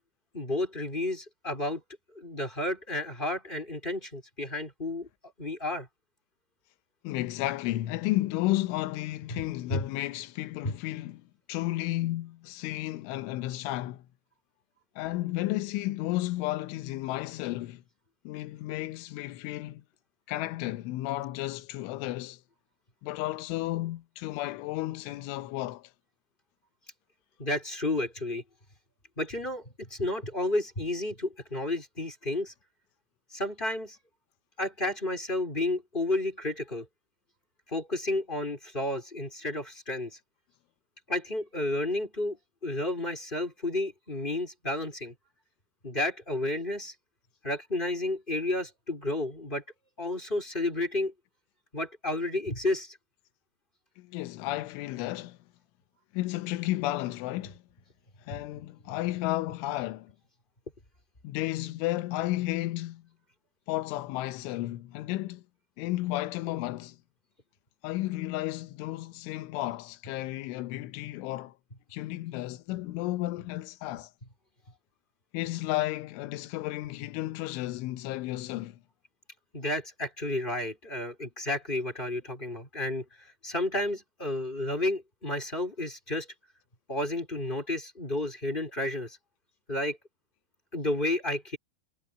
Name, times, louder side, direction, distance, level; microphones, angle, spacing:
voice 1, 0.3-1.8 2.1-5.1 5.4-5.9 9.3-9.4 9.7-9.8 10.6-10.8 27.4-28.4 29.2-32.5 33.3-34.0 34.6-36.9 37.7-40.2 41.1-42.4 42.6-45.1 45.8-46.9 47.4-49.6 50.0-51.1 51.7-53.0 79.5-83.0 83.4-86.3 86.9-89.2 89.7-90.0 90.7-91.6, left 1 dB, 10° left, 3.7 m, -31 dB
voice 2, 7.0-14.1 15.0-17.8 18.2-19.8 20.3-22.4 23.0-25.9 54.0-55.4 56.1-57.6 58.3-60.1 61.2-63.0 63.7-65.4 65.8-67.0 67.8-71.6 71.9-74.1 75.3-78.8, left 16 dB, 90° left, 3.4 m, -33 dB
omnidirectional pair, 5.4 m